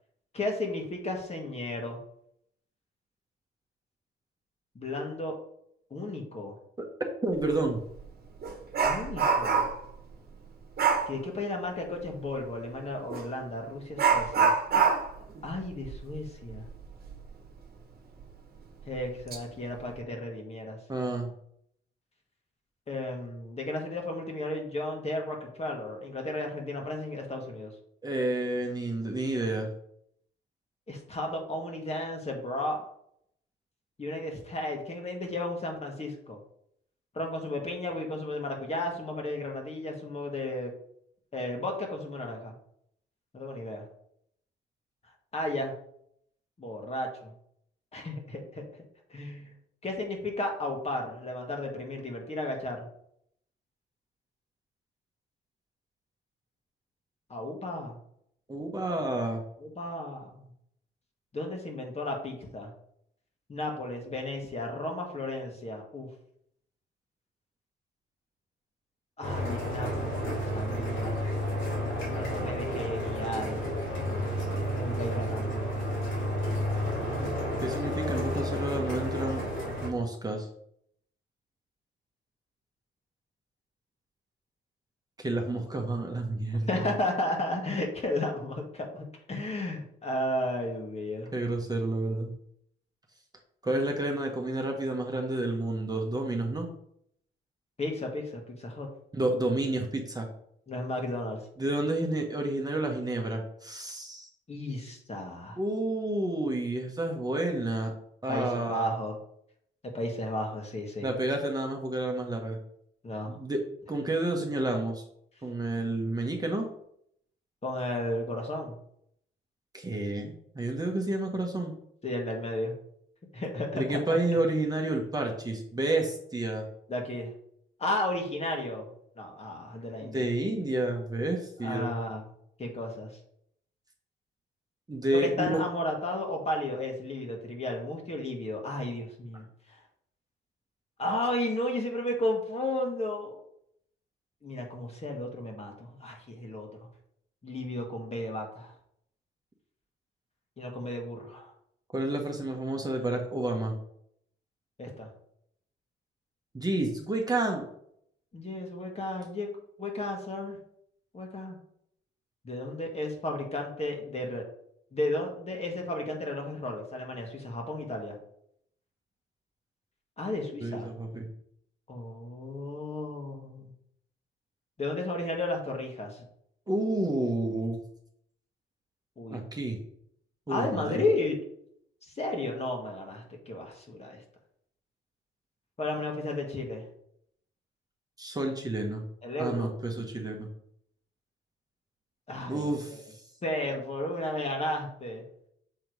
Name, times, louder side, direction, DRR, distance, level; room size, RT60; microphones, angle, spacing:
voice 1, 0.3-2.0 4.8-5.4 5.9-6.6 8.8-9.7 11.1-14.5 15.4-16.7 18.9-20.8 22.9-27.7 30.9-32.9 34.0-36.4 37.1-40.7 41.3-42.5 43.3-43.9 45.3-45.7 46.6-47.3 47.9-48.6 49.1-49.5 49.8-52.9 57.3-58.0 59.6-60.4 61.3-62.7 63.5-66.1 69.2-71.2 72.1-73.7 74.7-75.6 86.7-91.3 97.8-98.9 100.7-101.4 104.5-105.6 108.3-109.2 109.8-111.1 113.0-113.4 117.6-118.8 122.0-122.8 123.3-124.4 126.9-127.3 127.8-128.9 129.2-130.3 131.6-132.2 132.6-133.1 135.1-139.8 141.0-143.4 144.4-146.9 147.4-148.7 150.6-151.5 154.8-155.1 158.3-159.5 159.8-160.6 161.1-161.6 162.4-164.4 164.9-168.2 170.2-170.9 171.9-173.7 174.8-176.2 179.2-179.5 180.5-181.4 182.2-184.2 185.8-186.9 189.2-189.7 192.3-192.7 193.4-195.2, left 1 dB, 30° left, 2 dB, 1.7 m, -33 dB
voice 2, 7.2-7.8 20.9-21.3 28.0-29.7 58.5-59.4 77.6-79.5 79.8-80.5 85.2-86.9 91.3-92.3 93.6-96.7 99.1-100.3 101.6-104.3 105.6-107.9 108.2-108.9 111.0-112.6 113.3-113.6 113.9-115.0 115.4-116.7 119.7-121.7 123.7-126.6 130.0-131.9 134.9-135.5 139.3-139.4 151.9-153.7 156.5-157.6 170.6-171.3 176.7-177.8 179.3-179.8 180.5-181.0 188.2-189.0 189.4-190.5 192.5-193.2, right 2 dB, 20° right, 2 dB, 1.2 m, -30 dB
Dog, 7.4-7.6 8.0-9.9 10.8-11.1 13.1-13.3 14.0-17.3 17.6-17.7 18.2-18.3 19.0-19.4 19.7-20.0, right 5 dB, 50° right, 1.3 m, -26 dB
sound 1, 69.2-79.9, equal, 75° left, 2.5 m, -31 dB
6.8 x 3.6 x 4.7 m, 0.69 s
cardioid pair, 90°, 20 cm